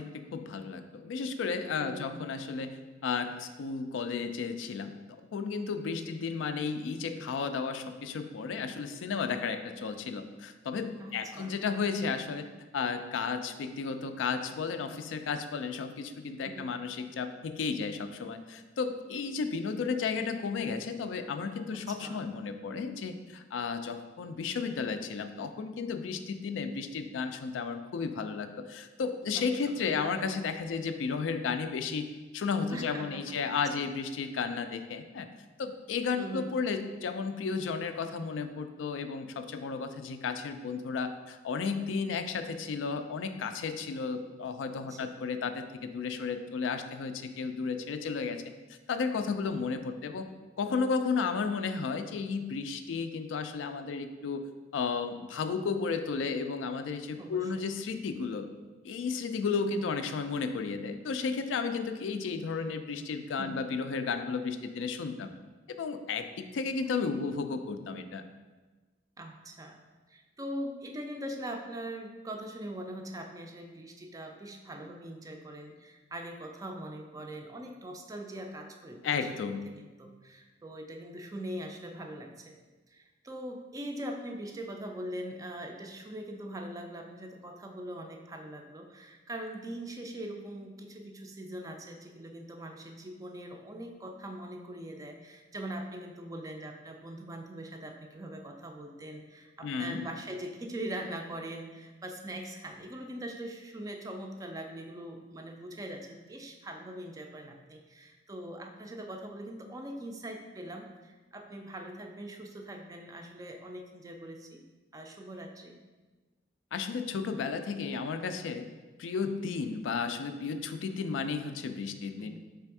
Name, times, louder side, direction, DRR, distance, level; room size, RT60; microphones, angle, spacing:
voice 1, 0.0-2.8 3.0-5.0 5.3-12.5 12.7-32.1 32.3-35.3 35.6-48.4 48.9-50.3 50.6-54.5 54.7-58.5 58.8-65.3 65.8-68.2 79.0-79.7 99.6-100.0 116.7-118.7 119.0-122.4, left 5 dB, 85° left, 8 dB, 0.3 m, -33 dB
voice 2, 1.8-2.3 5.9-6.1 11.0-11.6 16.4-16.7 21.7-22.2 29.2-29.7 30.0-30.1 32.7-33.4 36.2-36.5 44.8-45.1 57.1-57.7 63.4-63.6 69.2-69.8 70.1-79.3 79.7-82.6 82.9-114.6 114.9-115.8 122.2-122.4, right 1 dB, 20° right, 3 dB, 0.3 m, -42 dB
3.4 x 3.3 x 4.6 m, 1.3 s
head